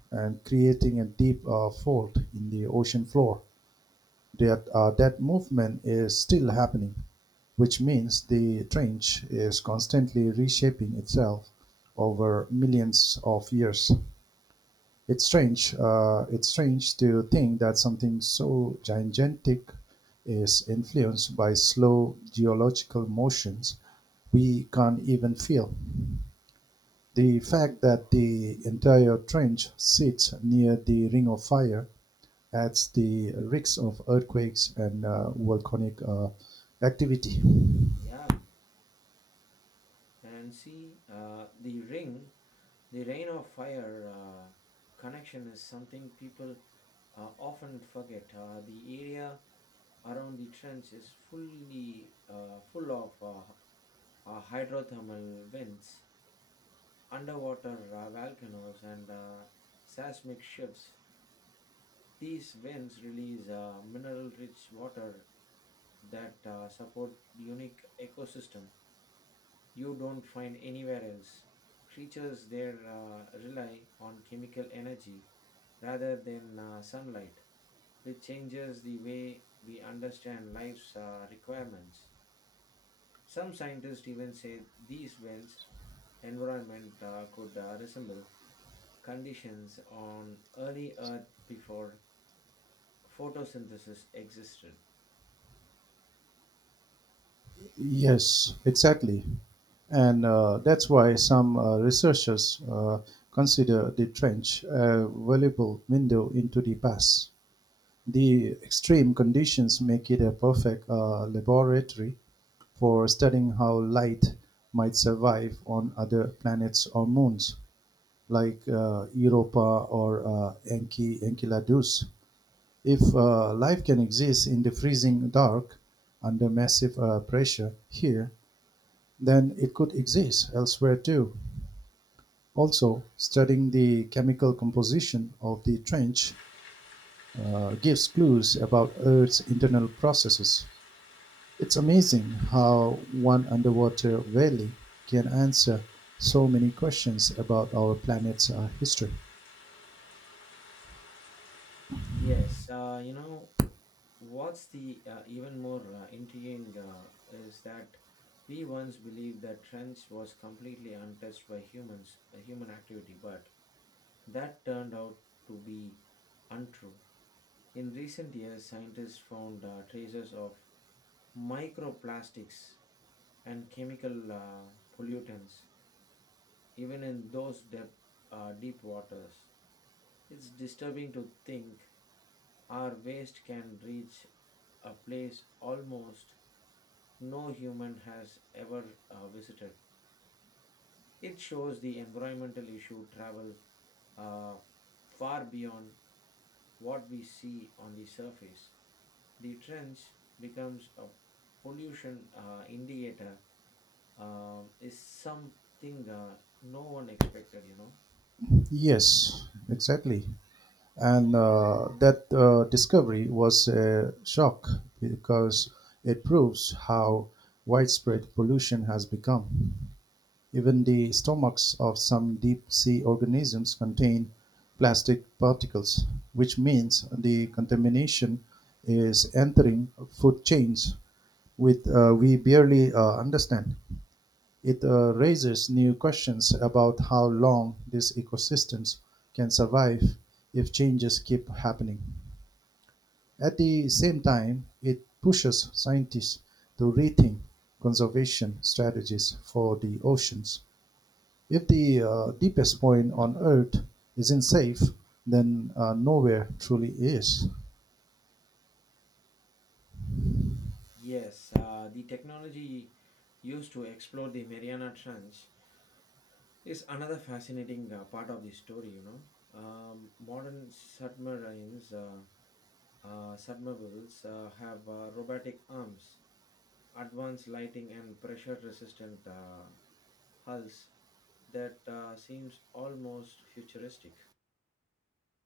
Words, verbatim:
and creating a deep uh, fault in the ocean floor. That, uh, that movement is still happening, which means the trench is constantly reshaping itself over millions of years. It's strange. Uh, it's strange to think that something so gigantic is influenced by slow geological motions we can't even feel. The fact that the entire trench sits near the Ring of Fire adds the risks of earthquakes and uh, volcanic uh, activity. Yeah, and see, uh, the ring, the rain of fire uh, connection is something people uh, often forget. Uh, the area around the trench is fully uh, full of uh, uh, hydrothermal vents, underwater uh, volcanoes, and uh, seismic shifts. These vents release uh, mineral-rich water that uh, support unique ecosystem you don't find anywhere else. Creatures there uh, rely on chemical energy rather than uh, sunlight, which changes the way we understand life's uh, requirements. Some scientists even say these vents environment uh, could uh, resemble conditions on early Earth before photosynthesis existed. Yes, exactly. And uh, that's why some uh, researchers uh, consider the trench a valuable window into the past. The extreme conditions make it a perfect uh, laboratory for studying how light might survive on other planets or moons, like uh, Europa or uh, Enki- Enceladus. If uh, life can exist in the freezing dark under massive uh, pressure here, then it could exist elsewhere too. Also, studying the chemical composition of the trench uh, gives clues about Earth's internal processes. It's amazing how one underwater valley can answer so many questions about our planet's uh, history. Yes, uh, you know, what's the uh, even more uh, intriguing uh, is that we once believed that trench was completely untouched by humans, uh, human activity, but that turned out to be untrue. In recent years, scientists found uh, traces of microplastics and chemical uh, pollutants even in those depth, uh, deep waters. It's disturbing to think our waste can reach a place almost no human has ever uh, visited. It shows the environmental issue travel uh, far beyond what we see on the surface. The trench becomes a pollution uh, indicator, uh, is something uh, no one expected, you know. Yes, exactly. And uh, that uh, discovery was a shock because it proves how widespread pollution has become. Even the stomachs of some deep sea organisms contain plastic particles, which means the contamination is entering food chains with uh, we barely uh, understand. It uh, raises new questions about how long these ecosystems can survive if changes keep happening. At the same time, it pushes scientists to rethink conservation strategies for the oceans. If the uh, deepest point on Earth isn't safe, then uh, nowhere truly is. Yes, uh, the technology used to explore the Mariana Trench is another fascinating uh, part of the story, you know. Um, modern submarines, uh, uh, submersibles uh, have uh, robotic arms, advanced lighting, and pressure resistant uh, hulls that uh, seems almost futuristic.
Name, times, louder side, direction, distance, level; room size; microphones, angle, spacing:
voice 1, 0.1-3.4 4.4-6.9 7.6-11.4 12.0-14.0 15.2-19.6 20.3-23.7 24.3-26.2 27.2-31.8 32.5-36.3 36.8-38.0 97.8-99.4 99.9-103.0 103.4-107.2 108.1-112.1 112.8-114.3 114.7-117.5 118.3-122.1 122.8-125.6 126.2-128.3 129.2-131.3 132.6-136.3 137.3-140.6 141.7-144.7 145.1-145.8 146.2-149.1 151.9-152.4 208.5-209.4 209.7-210.2 211.0-215.7 216.0-217.2 217.7-219.7 220.5-224.3 224.8-228.4 228.9-229.9 230.2-230.9 231.6-233.7 234.6-238.9 239.4-240.0 240.5-242.0 243.4-244.9 245.2-246.4 246.8-247.4 247.8-250.6 251.5-253.8 254.2-254.9 255.3-257.5 260.1-260.6, right 2 dB, 20° right, 0.4 m, -25 dB
voice 2, 38.0-38.5 40.2-44.5 45.0-46.6 47.1-49.4 50.0-53.5 54.2-56.0 57.1-59.5 59.9-61.0 62.2-65.2 66.0-68.7 69.7-71.4 71.9-75.2 75.8-77.3 78.0-82.1 83.3-85.6 86.2-88.3 89.0-92.0 93.0-94.8 152.1-153.5 154.2-157.9 158.5-163.4 164.3-165.2 165.5-166.0 166.5-167.0 167.7-170.6 171.3-172.8 173.4-175.6 176.8-177.9 178.3-179.5 180.3-181.9 182.7-184.3 184.8-186.2 187.2-189.8 191.2-193.6 194.2-194.6 195.1-196.0 196.8-198.7 199.4-200.1 200.4-201.1 201.6-203.4 204.2-205.5 205.8-208.0 261.0-266.0 266.3-266.4 266.6-269.3 269.5-272.3 273.0-276.2 276.9-279.8 280.4-280.9 281.5-284.3, left 2 dB, 35° left, 0.7 m, -44 dB
sound 1, 136.2-152.6, left 4 dB, 75° left, 2.4 m, -53 dB
6.4 x 2.7 x 2.6 m
head